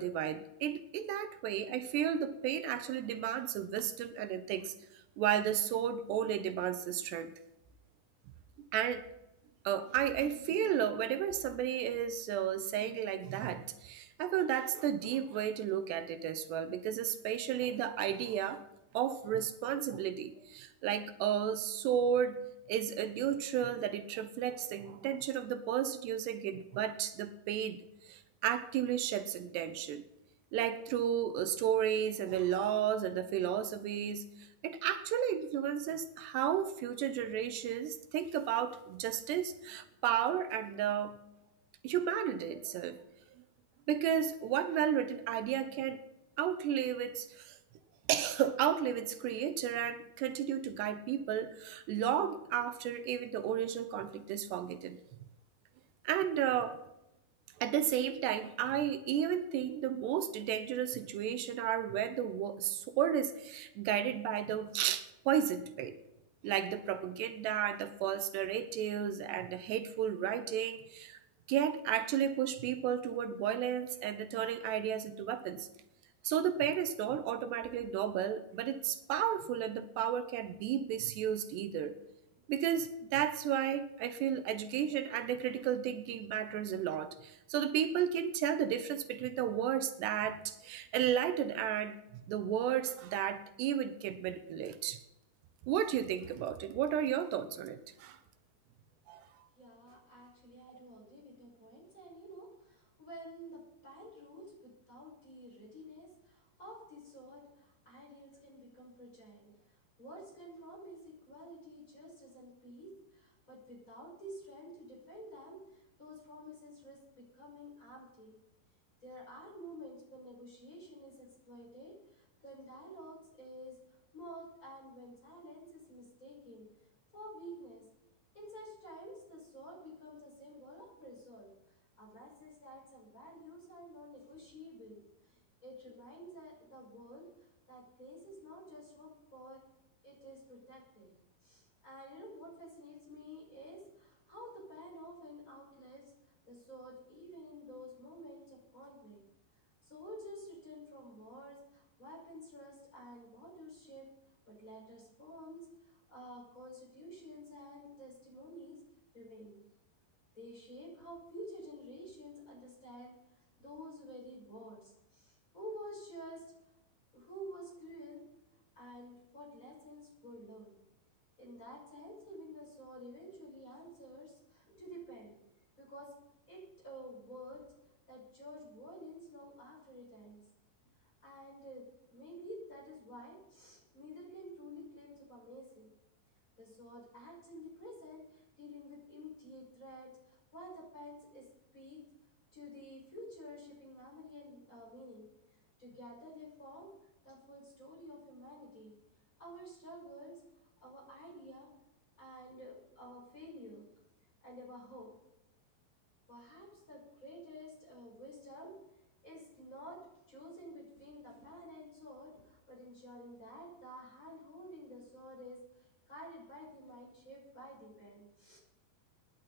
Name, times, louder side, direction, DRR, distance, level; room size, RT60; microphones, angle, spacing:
voice 1, 0.0-4.7 5.2-7.3 8.7-9.1 9.7-18.6 18.9-22.4 22.7-27.8 28.1-30.0 30.5-41.1 41.8-43.0 43.9-46.0 46.4-47.6 48.1-55.0 56.0-56.8 57.6-66.0 66.4-71.2 71.5-75.7 76.2-82.0 82.5-95.0 95.7-98.2 99.1-99.2, right 10 dB, 90° right, 10 dB, 3.2 m, -33 dB
voice 2, 99.5-118.4 119.0-123.8 124.1-126.7 127.1-127.8 128.3-139.6 140.0-141.1 141.4-146.0 146.4-149.2 149.8-154.1 154.5-158.8 159.1-159.6 160.3-166.4 167.1-168.2 168.7-170.8 171.4-175.4 175.8-176.1 176.5-177.6 178.1-180.4 181.2-181.8 182.1-185.9 186.6-191.4 191.7-192.0 192.5-195.3 195.8-196.9 197.2-199.0 199.4-200.4 200.8-201.7 202.2-203.8 204.4-205.1 206.3-208.7 209.2-218.6, equal, 20° left, -2 dB, 6.6 m, -51 dB
24.0 x 10.5 x 4.3 m, 0.90 s
omnidirectional pair, 4.7 m